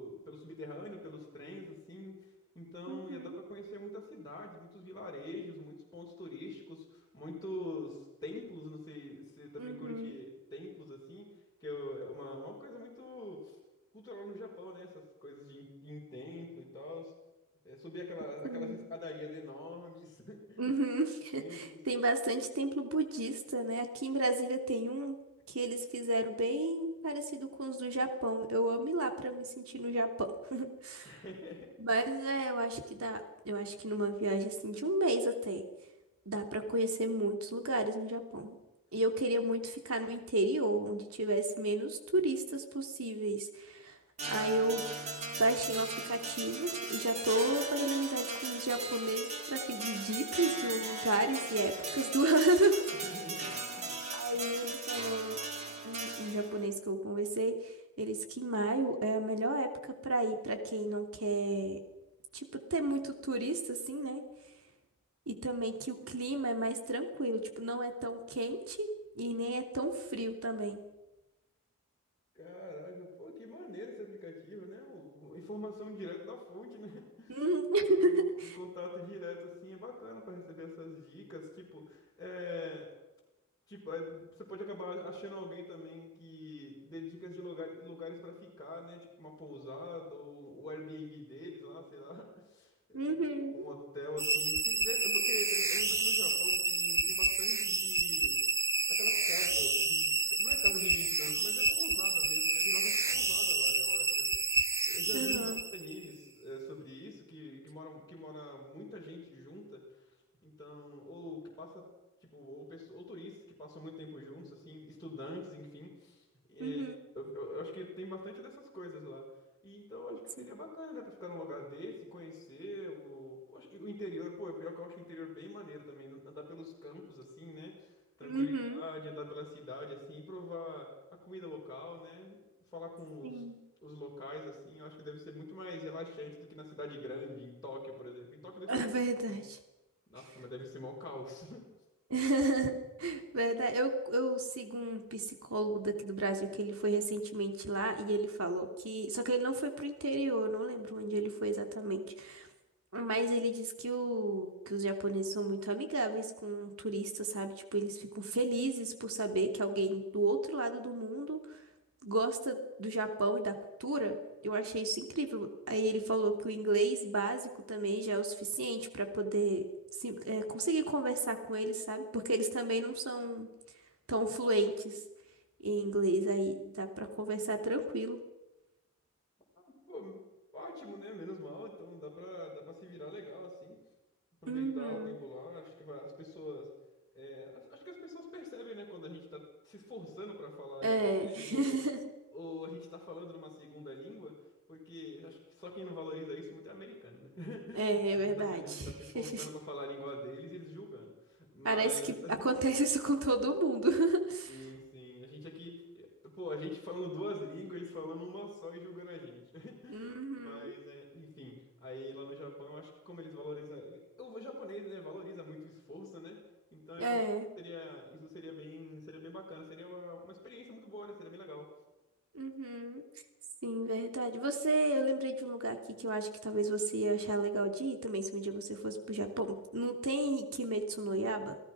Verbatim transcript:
pelo subterrâneo, pelos trens, assim. Então, ia dar para conhecer muita cidade, muitos vilarejos, muitos pontos turísticos, muitos templos, não sei se você também uhum. curte templos, assim, que é uma, uma coisa muito cultural no Japão, né? Essas coisas de, de um templo e tal. É, subir aquela, aquelas escadarias enormes. Uhum. Tem bastante templo budista, né? Aqui em Brasília tem um que eles fizeram bem parecido com os do Japão. Eu amo ir lá para me sentir no Japão. Mas é, eu acho que dá. Eu acho que numa viagem assim de um mês até dá para conhecer muitos lugares no Japão. E eu queria muito ficar no interior, onde tivesse menos turistas possíveis. Aí eu baixei um aplicativo e já tô fazendo amizade com os japoneses para pedir dicas de lugares e épocas do ano. O japonês que eu conversei, ele disse que maio é a melhor época para ir para quem não quer, tipo, ter muito turista, assim, né? E também que o clima é mais tranquilo, tipo, não é tão quente e nem é tão frio também. Caraca, pô, que maneiro esse aplicativo, né? Informação direto da fonte, né? O contato direto, assim, é bacana para receber essas dicas, tipo, é... Tipo, você pode acabar achando alguém também que dê dicas de lugar, lugares para ficar, né? Tipo uma pousada ou o Airbnb deles lá, sei lá. Uhum. Um hotel assim. Porque no Japão tem, tem bastante de... aquelas casas de... Não é casa de descanso, mas é pousada mesmo, né? Tem bastante pousada lá, eu acho. Eu já vi uhum. animes é, sobre isso, que, que, mora, que mora muita gente junta. Então, ou que passa... Tipo, ou, pessoas, ou turistas que passam muito tempo juntos, assim, estudantes, enfim. Uhum. Eu, eu acho que tem bastante dessas coisas lá. E, então, eu acho que seria bacana, né, pra ficar num lugar desse, conhecer o... Acho que o interior, pô, eu acho o interior bem maneiro também, andar pelos campos, assim, né? Tranquilidade, uhum. andar pela cidade, assim, provar a comida local, né? Falar com os, os locais, assim, eu acho que deve ser muito mais relaxante do que na cidade grande, em Tóquio, por exemplo. Em Tóquio deve ser... É verdade. Nossa, mas deve ser mau caos. Verdade. Eu, eu sigo um psicólogo daqui do Brasil que ele foi recentemente lá e ele falou que... Só que ele não foi pro interior, não lembro onde ele foi exatamente. Mas ele disse que, o, que os japoneses são muito amigáveis com turistas, sabe? Tipo, eles ficam felizes por saber que alguém do outro lado do mundo gosta do Japão e da cultura. Eu achei isso incrível. Aí ele falou que o inglês básico também já é o suficiente para poder se, é, conseguir conversar com eles, sabe? Porque eles também não são tão fluentes em inglês. Aí dá para conversar tranquilo. Pô, ótimo, né? Menos mal. Então dá para dá para se virar legal, assim. Aproveitar uhum. o tempo lá. Acho que as pessoas... É, acho que as pessoas percebem, né, quando a gente está se esforçando para falar, é. né, ou a gente está falando numa segunda língua, porque acho que só quem não valoriza isso é muito americano, né? É, é verdade. Está se esforçando para falar a língua deles e eles julgando. Mas, parece que assim, acontece isso com todo mundo. Sim, sim. A gente aqui, pô, a gente falando duas línguas, eles falando uma só e julgando a gente. Uhum. Mas, é, enfim, aí lá no Japão, eu acho que como eles valorizam... O japonês, né, valoriza muito o esforço, né? Então é. seria, isso seria bem, seria bem bacana, seria uma, uma experiência muito boa, né? Seria bem legal. Uhum. Sim, verdade. Você, eu lembrei de um lugar aqui que eu acho que talvez você ia achar legal de ir também, se um dia você fosse pro Japão. Não tem Kimetsu no Yaiba?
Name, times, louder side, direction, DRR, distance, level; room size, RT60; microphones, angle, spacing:
voice 1, 0.0-2.3 2.5-11.3 11.6-13.6 13.9-17.1 17.6-20.7 21.3-21.8 31.0-32.0 51.0-51.9 53.0-53.9 72.3-77.4 77.9-82.9 83.7-98.4 98.9-104.3 104.8-109.8 110.4-111.9 112.2-116.8 117.1-119.3 119.6-127.9 128.2-132.4 132.7-133.4 133.8-138.9 140.1-141.7 179.6-180.2 180.5-183.8 184.4-186.7 187.1-191.8 192.3-194.4 194.7-202.5 204.5-216.4 216.7-217.3 217.6-221.7, left 1 dB, 15° left, -5 dB, 5.8 m, -45 dB
voice 2, 2.9-3.4 9.6-10.2 18.4-18.8 20.6-25.2 25.5-31.2 31.8-35.7 36.3-38.6 38.9-44.0 44.3-44.9 45.4-52.9 54.1-55.4 55.8-61.8 62.3-64.2 65.3-68.9 69.1-70.8 77.3-78.6 92.9-93.7 105.1-105.6 116.6-117.0 120.1-120.5 128.2-128.8 133.2-133.6 138.7-139.5 142.1-152.5 152.9-161.4 162.0-169.7 170.0-173.5 174.1-175.0 175.6-178.2 184.5-185.2 190.8-192.1 197.8-198.9 199.1-199.5 201.6-204.5 209.9-210.7 217.0-217.5 222.3-223.0 223.6-231.6, right 2 dB, 85° right, 7 dB, 2.9 m, -32 dB
sound 1, 44.2-56.7, right 3 dB, 30° right, 3.5 m, -39 dB
sound 2, 94.2-106.1, right 3 dB, 15° right, 0.9 m, -30 dB
29.0 x 17.5 x 6.2 m, 0.99 s
head